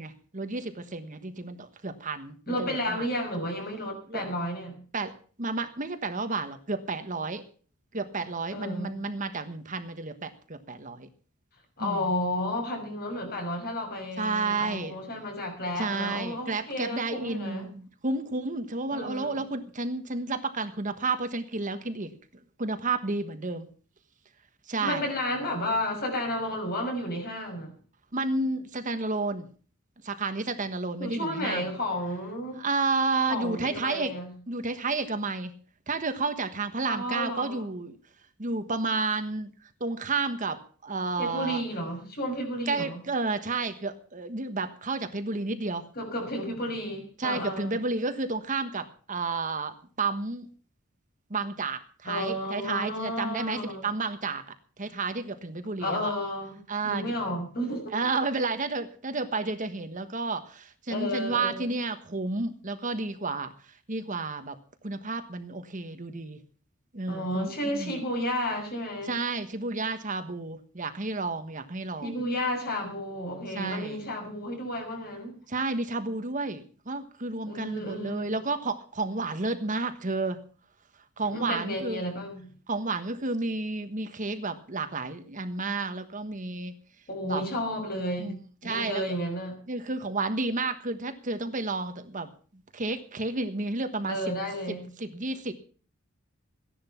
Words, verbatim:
ไงลด ยี่สิบเปอร์เซ็นต์ ไงจริงๆมันตกเกือบพันลดไปแล้วหรือยังหรือว่ายังไม่ลดแปดร้อยเนี่ยแปดมามาไม่ใช่แปดร้อยบาทหรอกเกือบแปดร้อยเกือบแปดร้อยมันมันมันมาจากหนึ่งพันมันจะเหลือแปดเกือบแปดร้อยอ๋อพันหนึ่งลดเหลือแปดร้อยถ้าเราไปใช่โปรโมชั่นมาจากแกร็บใช่แกร็บแกร็บได้อินคุ้มคุ้มเฉพาะว่าแล้วแล้วคุณฉันฉันรับประกันคุณภาพเพราะฉันกินแล้วกินอีกคุณภาพดีเหมือนเดิมใช่มันเป็นร้านแบบว่าสแตนด์อะโลนหรือว่ามันอยู่ในห้างมันสแตนด์อะโลนสาขานี้สแตนด์อะโลนไม่ได้อยู่ในห้างของอ่าอยู่ท้ายๆเอกอยู่ท้ายๆเอกมัยถ้าเธอเข้าจากทางพระรามเก้าก็อยู่อยู่ประมาณตรงข้ามกับเพชรบุรีเหรอช่วงเพชรบุรีเออใช่เกือบแบบเข้าจากเพชรบุรีนิดเดียวเกือบเกือบถึงเพชรบุรีใช่เกือบถึงเพชรบุรีก็คือตรงข้ามกับปั๊มบางจากท้ายท้ายท้ายจะจำได้ไหมจะเป็นปั๊มบางจากอ่ะท้ายท้ายที่เกือบถึงเพชรบุรีแล้วอ่าไม่ออกอ่าไม่เป็นไรถ้าเธอถ้าเธอไปเธอจะเห็นแล้วก็ฉันฉันว่าที่เนี่ยคุ้มแล้วก็ดีกว่าดีกว่าแบบคุณภาพมันโอเคดูดีอ๋อชื่อชิบูย่าใช่ไหมใช่ชิบูย่าชาบูอยากให้ลองอยากให้ลองชิบูย่าชาบูโอเคมันมีชาบูให้ด้วยว่างั้นใช่มีชาบูด้วยก็คือรวมกันหมดเลยแล้วก็ของของหวานเลิศมากเธอของหวานคืออะไรบ้างของหวานก็คือมีมีเค้กแบบหลากหลายอันมากแล้วก็มีโอ้ชอบเลยใช่เลยอย่างนั้นนะนี่คือของหวานดีมากคือถ้าเธอต้องไปลองแบบเค้กเค้กมีให้เลือกประมาณสิบสิบสิบยี่สิบ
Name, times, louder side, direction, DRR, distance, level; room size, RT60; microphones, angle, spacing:
voice 1, 0.0-3.1 4.1-4.2 4.9-5.1 5.4-7.4 7.9-11.1 11.8-12.1 14.2-14.9 15.8-22.1 22.6-23.7 24.7-25.0 28.1-29.5 30.0-31.7 32.5-34.1 34.5-35.5 35.9-38.0 38.4-39.5 39.8-41.6 42.7-45.8 47.2-50.5 51.3-56.1 56.7-57.1 57.9-63.5 63.9-64.5 64.8-66.4 66.9-68.0 69.0-72.2 73.5-74.0 75.5-80.4 81.2-82.1 82.7-86.7 87.2-87.4 88.2-88.3 88.6-89.1 89.7-92.3 92.7-94.2 94.7-95.5, right 3 dB, 40° right, 9 dB, 1.3 m, -31 dB
voice 2, 2.5-4.8 8.5-9.0 11.8-17.7 18.9-19.4 24.8-27.7 31.0-32.6 33.3-34.3 36.9-37.7 41.2-43.0 45.9-47.8 52.1-53.9 55.8-56.6 56.8-57.9 60.9-61.7 67.1-69.2 72.0-75.4 77.5-78.4 81.3-82.5 87.1-88.4 88.6-89.6 94.1-94.9, left 1 dB, 50° left, 3 dB, 6.1 m, -32 dB
15.5 x 11.0 x 5.8 m, 0.41 s
head